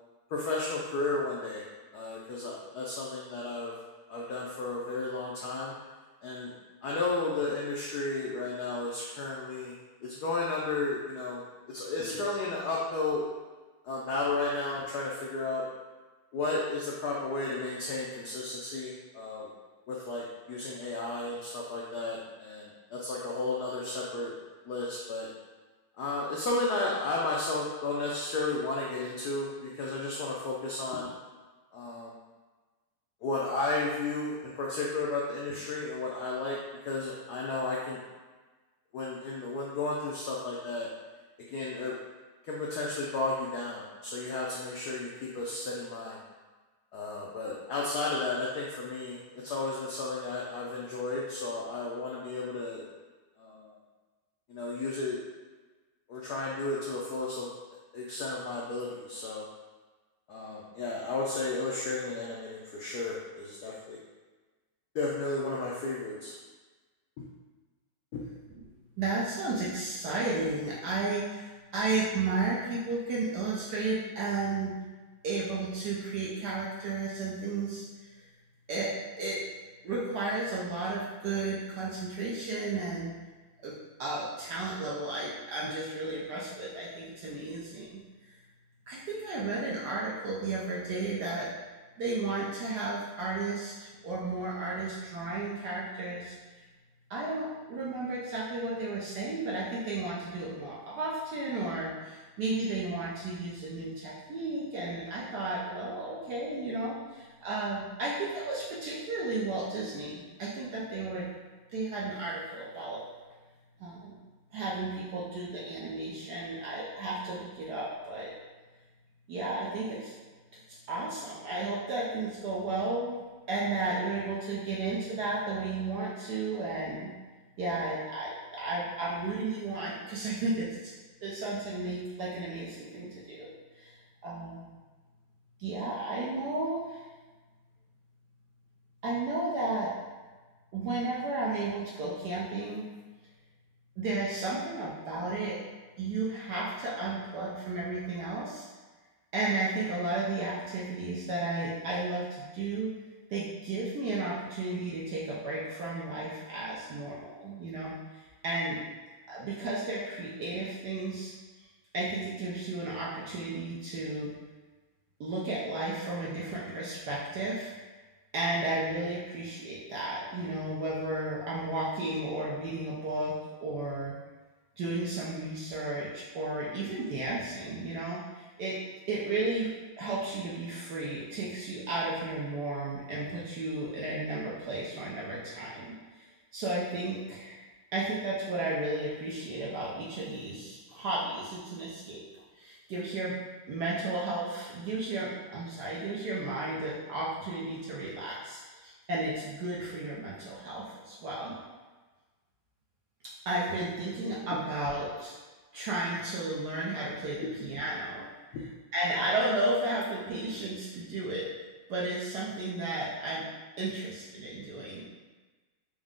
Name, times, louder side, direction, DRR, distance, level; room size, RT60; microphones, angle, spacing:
voice 1, 0.3-1.7 1.9-3.7 4.1-5.7 6.2-6.5 6.8-13.2 13.8-15.6 16.3-19.5 19.9-24.3 24.7-25.3 26.0-31.1 31.7-32.2 33.2-38.0 38.9-40.9 41.5-42.0 42.4-46.2 46.9-52.9 53.4-53.8 54.5-55.2 56.1-57.6 57.9-59.4 60.3-64.0 64.9-66.4 67.2-67.3 68.1-68.2 208.5-208.6, left 3 dB, 85° left, -3 dB, 0.8 m, -33 dB
voice 2, 69.0-74.7 75.2-78.3 78.7-79.4 79.8-83.1 83.6-88.0 88.3-88.4 88.9-91.5 92.0-96.3 97.1-111.3 111.7-113.0 113.8-114.1 114.5-118.3 119.3-120.2 120.5-120.6 120.9-123.2 123.5-127.1 127.6-130.9 131.2-134.7 135.6-137.1 139.0-139.9 140.7-142.9 144.0-145.6 146.0-148.7 149.3-152.9 153.3-158.8 159.3-161.3 161.9-164.3 165.2-167.7 168.3-173.3 173.6-174.1 174.8-178.8 179.1-179.7 180.0-187.6 187.9-193.4 193.7-201.6 203.5-205.4 205.7-208.3 208.9-211.5 211.9-213.5 213.8-215.0, right 2 dB, 70° right, -6 dB, 1.0 m, -33 dB
4.8 x 2.1 x 3.5 m, 1.3 s
omnidirectional pair, 2.3 m